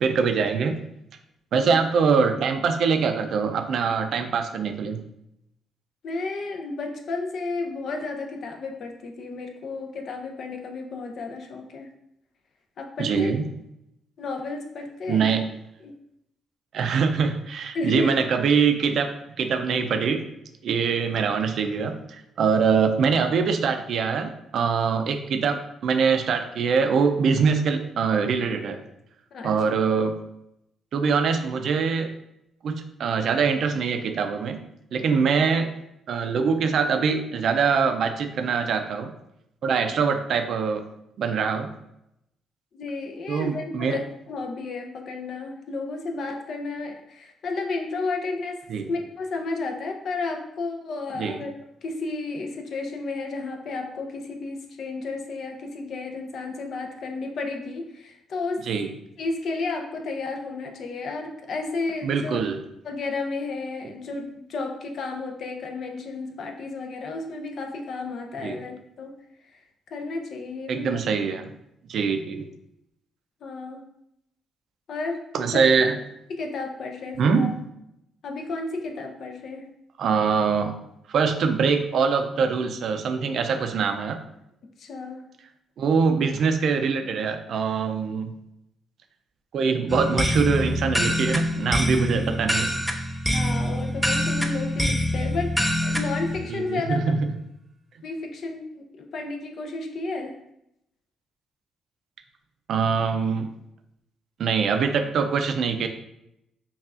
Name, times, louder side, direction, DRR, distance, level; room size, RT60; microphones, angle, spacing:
voice 1, 0.0-0.8 1.5-5.0 13.0-13.4 15.1-15.5 16.7-19.1 19.4-20.2 20.6-28.8 29.4-30.1 30.9-32.1 32.6-34.6 34.9-35.7 36.1-39.1 39.6-40.8 41.2-41.7 43.3-44.0 48.7-48.8 51.2-51.4 58.6-58.9 62.0-62.6 68.4-68.6 70.7-71.5 71.9-72.5 75.3-76.0 77.2-77.6 80.0-80.7 81.1-84.2 85.8-88.3 89.5-92.7 96.5-97.2 102.7-103.5 104.4-105.9, right 5 dB, 65° right, 7 dB, 0.4 m, -23 dB
voice 2, 6.0-11.9 12.8-13.3 14.2-15.2 15.8-15.9 17.7-18.1 29.3-29.7 42.7-51.5 51.8-58.7 59.2-62.4 62.8-69.1 69.9-70.9 73.4-73.8 74.9-75.2 75.5-75.6 76.3-77.5 78.2-79.7 84.8-85.2 93.3-95.5 95.8-97.0 98.0-100.4, left 3 dB, 60° left, 2 dB, 0.6 m, -32 dB
sound 1, 89.9-96.4, equal, ahead, 0.4 m, -25 dB
5.4 x 2.3 x 2.4 m, 0.82 s
cardioid pair, 90°, 0 cm